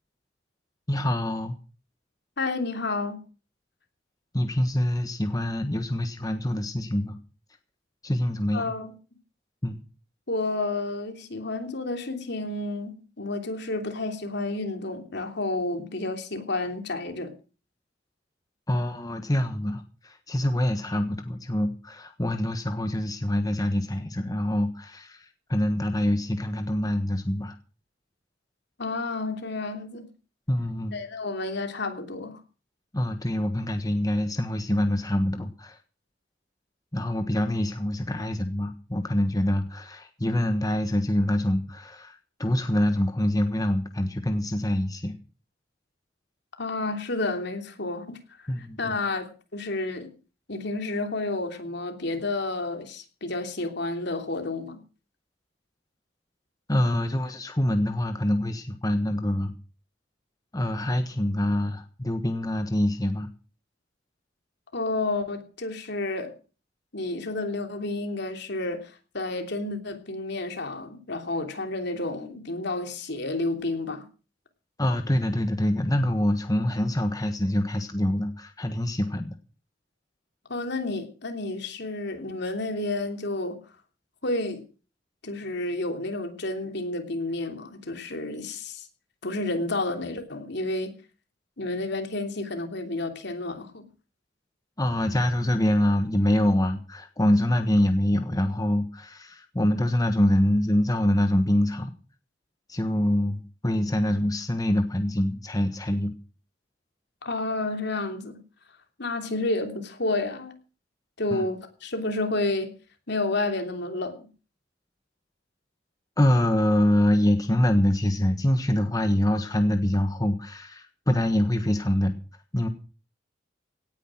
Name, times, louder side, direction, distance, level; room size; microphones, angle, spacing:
voice 1, 0.9-1.6 4.3-7.2 8.0-8.7 9.6-9.8 18.7-27.5 30.5-31.0 32.9-35.8 36.9-45.1 48.5-49.0 56.7-59.5 60.5-63.3 74.8-79.4 94.8-101.9 102.7-106.1 111.3-111.5 116.2-122.2 122.5-122.7, left 1 dB, 20° left, 1.3 m, -25 dB
voice 2, 2.4-3.2 8.5-8.9 10.3-17.3 28.8-30.1 30.9-32.4 46.6-48.2 48.6-50.1 50.5-54.8 64.7-66.3 66.9-74.0 80.5-83.6 84.2-84.6 85.2-88.9 89.2-90.9 91.6-93.9 107.2-108.4 109.0-110.6 111.2-112.7 113.1-114.3, left 2 dB, 60° left, 3.1 m, -30 dB
17.5 x 9.9 x 6.1 m
head